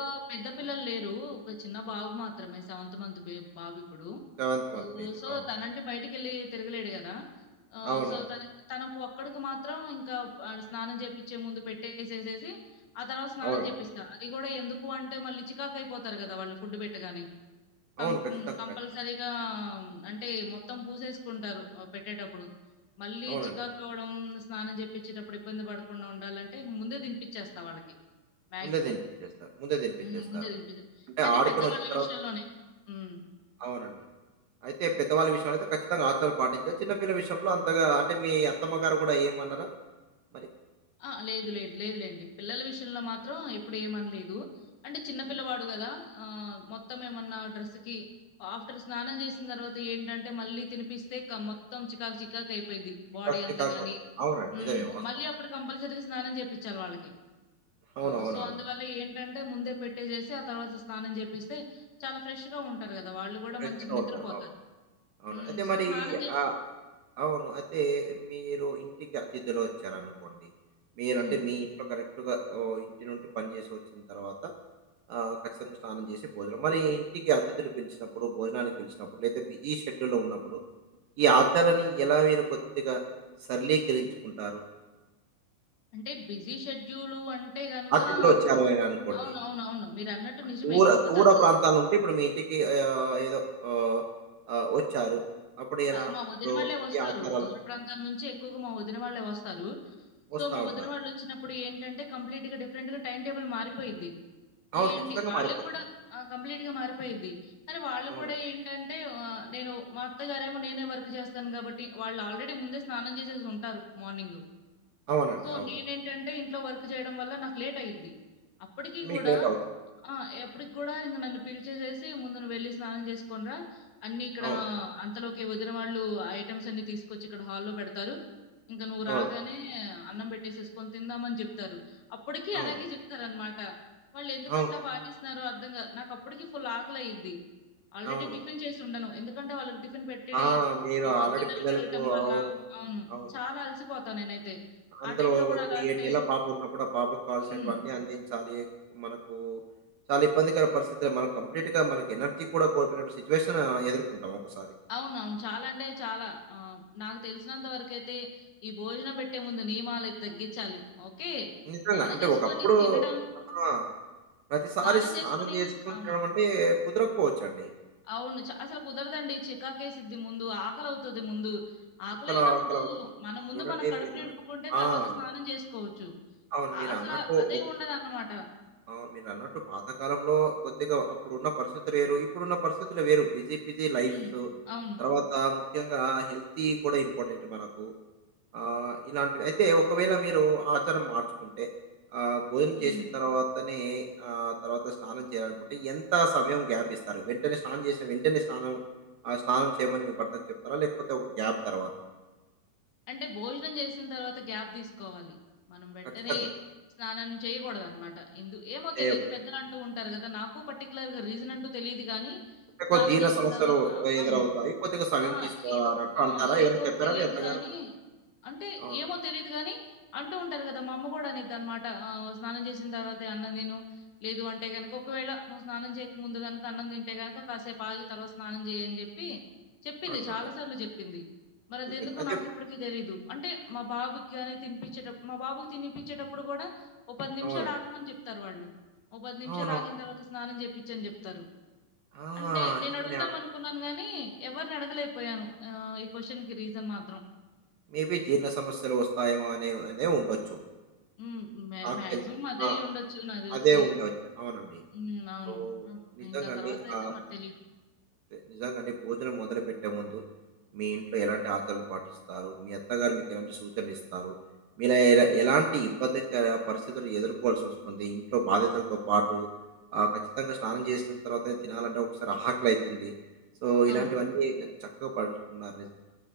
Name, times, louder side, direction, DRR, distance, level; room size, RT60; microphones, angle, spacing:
voice 1, 0.0-4.2 4.7-7.3 7.7-12.6 12.9-17.3 18.0-22.5 23.0-27.8 28.5-28.9 30.0-32.5 32.9-33.3 41.0-44.5 44.8-48.1 48.4-54.0 54.5-57.1 58.0-64.5 65.3-66.3 71.2-71.4 85.9-88.3 89.1-91.3 95.9-100.0 100.4-104.1 104.7-105.9 106.1-114.4 115.4-118.1 118.6-119.5 120.0-128.2 128.7-133.7 134.1-137.4 137.9-140.6 141.0-144.6 145.0-146.2 147.5-147.8 154.9-161.5 161.9-163.3 164.8-166.2 168.0-176.1 176.7-178.5 184.0-184.3 184.7-185.0 192.8-193.1 203.1-205.4 205.7-206.5 207.0-212.4 212.9-214.5 215.2-217.9 218.4-229.4 229.8-231.3 231.7-236.7 237.1-238.7 239.1-241.5 242.4-247.2 251.2-253.9 254.9-257.5 273.9-274.1, left 4 dB, 75° left, 3 dB, 3.0 m, -37 dB
voice 2, 4.4-5.4 7.8-8.2 13.4-13.7 18.0-18.2 18.5-18.6 23.3-23.5 28.6-29.3 29.6-30.4 31.2-32.1 33.6-33.9 34.6-39.7 40.3-40.5 53.3-53.7 54.2-55.0 58.0-58.5 63.6-64.5 65.2-66.5 67.2-70.1 71.0-73.8 74.1-74.5 75.1-80.6 81.2-83.0 83.5-84.6 87.9-89.3 90.6-94.0 94.5-95.2 95.6-96.1 96.4-96.7 96.9-97.5 100.3-100.9 104.7-105.5 108.1-108.3 115.1-115.7 119.1-119.6 124.4-124.6 129.1-129.3 132.5-132.7 134.5-134.7 138.0-138.4 140.3-142.4 143.1-143.3 144.9-148.7 149.0-149.6 150.1-154.7 161.7-163.1 163.5-163.9 164.5-167.7 172.3-172.9 173.5-174.3 174.7-175.2 176.5-177.6 178.9-184.5 185.0-187.9 188.5-191.7 192.1-198.8 199.2-200.3 200.6-201.9 206.3-206.4 209.0-209.2 212.8-215.3 215.6-217.6 218.8-219.0 230.1-230.2 237.4-237.7 239.5-239.8 242.2-243.3 247.9-250.6 251.8-252.2 252.6-252.8 253.5-254.8 255.5-255.9 256.2-257.1 258.3-260.2 260.7-262.0 262.3-264.3 264.8-269.5 269.9-273.1 273.6-275.9, right 5 dB, 75° right, 3 dB, 2.1 m, -28 dB
22.0 x 15.5 x 2.6 m, 1.2 s
omnidirectional pair, 4.8 m